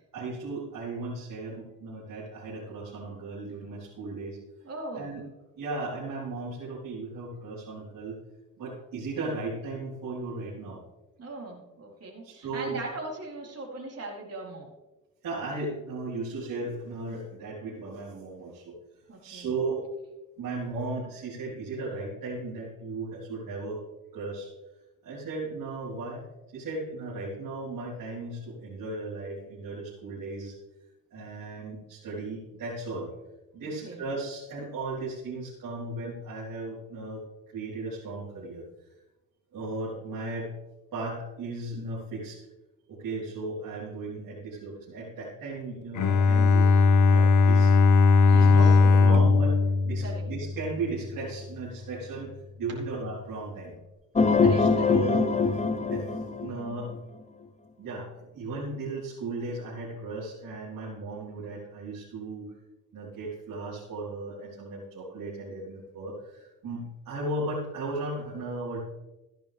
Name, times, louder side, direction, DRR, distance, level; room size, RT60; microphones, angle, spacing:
voice 1, 0.1-4.4 4.9-5.2 5.6-8.2 8.6-10.8 12.2-12.8 15.2-18.8 19.2-19.9 20.4-23.8 24.1-24.5 25.0-26.3 26.5-30.5 31.1-33.1 33.5-38.6 39.5-40.5 40.9-42.4 42.9-47.8 48.3-49.6 49.8-52.3 52.6-53.8 54.6-55.3 55.7-56.9 57.8-62.5 62.9-68.8, right 2 dB, 75° right, -8 dB, 4.1 m, -36 dB
voice 2, 4.6-5.1 11.2-14.7 19.1-19.5 33.6-34.0 48.2-48.8 50.0-50.2 54.4-55.0, right 2 dB, 45° right, -2 dB, 4.4 m, -39 dB
Bowed string instrument, 45.9-50.9, left 4 dB, 60° left, 1.1 m, -19 dB
sound 1, 54.1-57.0, left 4 dB, 20° left, 0.8 m, -23 dB
15.0 x 11.0 x 3.5 m, 1.1 s
cardioid pair, 90°, 34 cm